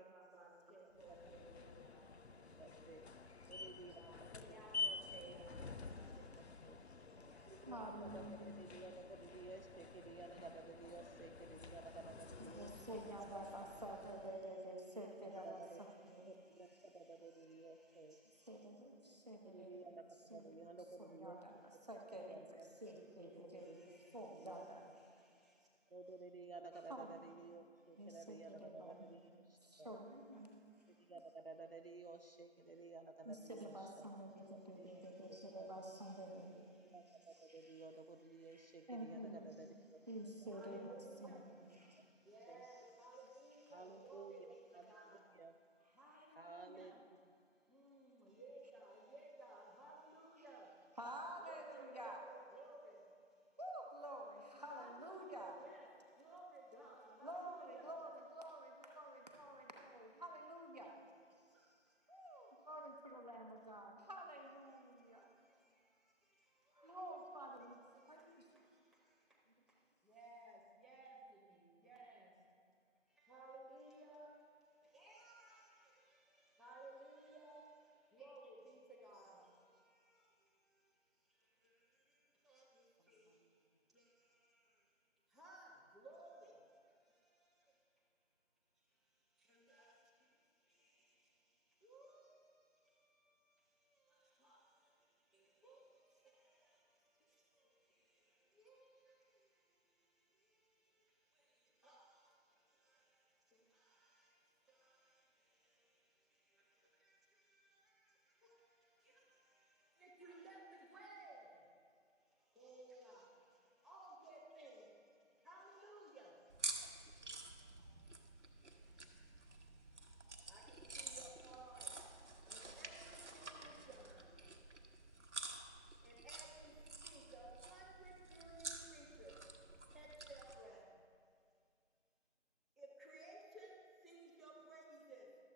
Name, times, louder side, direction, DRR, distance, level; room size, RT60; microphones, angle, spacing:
voice 1, 0.0-3.1 4.0-6.3 7.0-7.7 13.4-13.5 15.3-15.8 23.7-24.1 39.1-39.4 40.5-41.4 42.3-45.3 46.0-47.0 47.7-50.6 51.4-53.0 54.7-55.9 56.2-57.9 66.8-66.9 70.1-72.3 73.3-74.3 74.9-75.7 76.6-77.6 78.1-79.4 82.5-82.6 83.1-83.3 85.4-86.5 89.7-89.9 91.8-92.3 94.4-94.6 95.6-95.8 98.6-98.8 101.8-102.0 107.0-107.1 109.0-109.1 110.0-111.4 112.6-113.3 113.8-114.9 115.4-116.3 120.4-121.9 122.5-124.3 126.0-126.7 127.0-129.3 129.9-130.8 132.8-135.3, right 2 dB, ahead, -5 dB, 0.5 m, -58 dB
sound 1, 1.0-14.5, left 4 dB, 65° left, 0.5 m, -50 dB
voice 2, 2.6-3.0 3.5-3.9 5.2-5.4 6.6-6.8 7.5-12.8 15.4-15.8 16.3-18.2 19.4-21.4 22.3-22.7 22.9-24.0 24.3-25.0 25.9-30.0 31.0-34.1 34.8-35.0 35.6-35.7 36.8-40.0 40.4-40.5 42.5-42.6 43.7-44.9 45.3-45.5 46.4-47.2, right 3 dB, 55° right, 5 dB, 0.4 m, -55 dB
voice 3, 7.7-8.6 12.4-16.3 18.4-19.8 20.3-20.4 21.0-21.5 21.9-23.7 24.1-24.8 26.9-27.2 28.0-29.2 29.6-30.5 33.2-36.6 37.5-37.8 38.5-39.5 40.1-42.0 46.1-46.3 51.0-52.2 53.6-55.6 57.2-61.0 62.1-65.3 66.7-67.8 68.1-68.6 83.3-83.4, right 1 dB, 35° right, 1 dB, 0.9 m, -51 dB
sound 2, 116.5-130.6, right 3 dB, 80° right, 1.1 m, -50 dB
12.5 x 7.1 x 3.3 m, 2.2 s
figure-of-eight pair, 170°, 35 cm